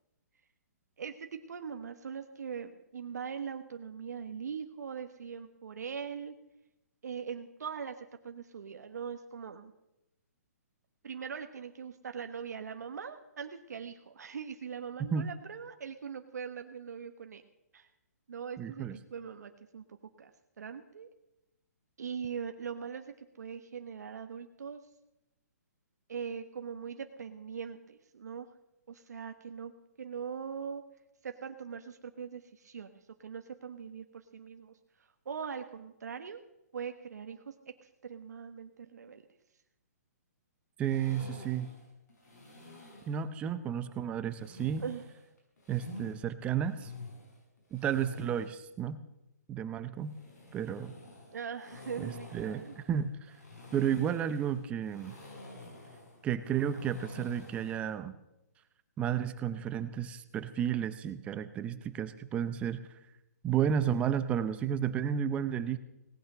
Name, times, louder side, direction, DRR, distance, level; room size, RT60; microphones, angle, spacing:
voice 1, 1.0-6.4 7.0-9.7 11.0-17.4 17.7-17.9 18.3-20.3 20.6-21.1 22.0-24.9 26.1-28.6 28.9-29.7 30.0-30.8 31.2-36.4 36.7-39.2 44.8-45.1 51.3-52.8, right 6 dB, 80° right, 7 dB, 1.2 m, -41 dB
voice 2, 18.6-18.9 40.8-41.7 43.1-44.8 45.7-46.9 47.7-49.0 49.5-50.1 50.5-50.9 52.0-53.1 53.7-55.1 56.2-58.1 59.0-62.8 63.4-65.8, right 9 dB, 15° right, 13 dB, 0.6 m, -32 dB
sound 1, 40.8-43.2 44.3-46.1 46.6-48.6 50.0-57.9, left 2 dB, 80° left, 6.5 m, -49 dB
18.0 x 8.9 x 6.7 m, 0.91 s
hypercardioid pair, 155°, 9 cm